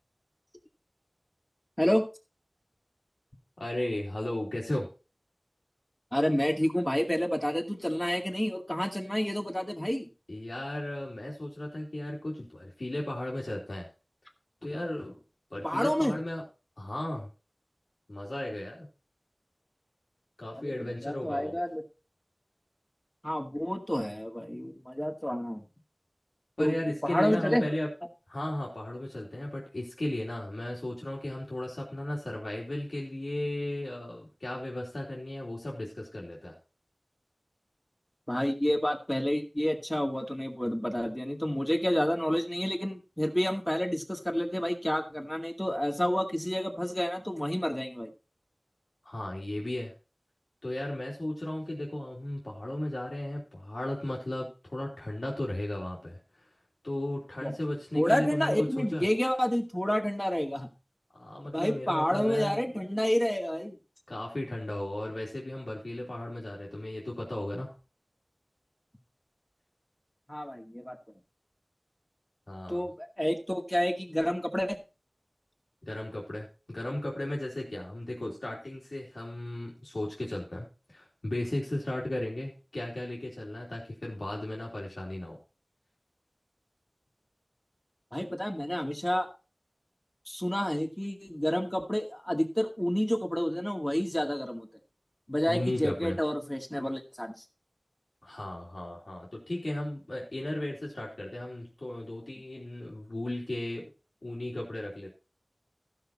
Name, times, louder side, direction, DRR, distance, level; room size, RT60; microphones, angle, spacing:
voice 1, 3.6-4.9 10.3-13.9 14.6-15.2 15.5-16.4 16.8-17.3 18.1-18.9 20.4-21.6 26.6-27.9 28.3-36.6 49.0-49.9 50.6-56.2 56.8-59.1 61.1-62.6 64.1-67.7 72.5-72.8 75.9-80.6 80.9-85.4 95.5-96.2 98.2-103.8 104.2-105.1, left 1 dB, 85° left, -4 dB, 3.0 m, -35 dB
voice 2, 6.1-10.1 15.6-16.2 20.6-21.8 23.2-25.6 26.6-26.8 27.0-27.7 38.3-48.1 57.4-57.6 57.9-60.7 61.4-63.8 70.3-71.0 72.7-74.8 88.1-89.3 90.3-94.7 95.3-97.3, equal, 20° left, 2 dB, 2.1 m, -29 dB
15.0 x 5.9 x 4.2 m, 0.32 s
wide cardioid pair, 45°, 0 cm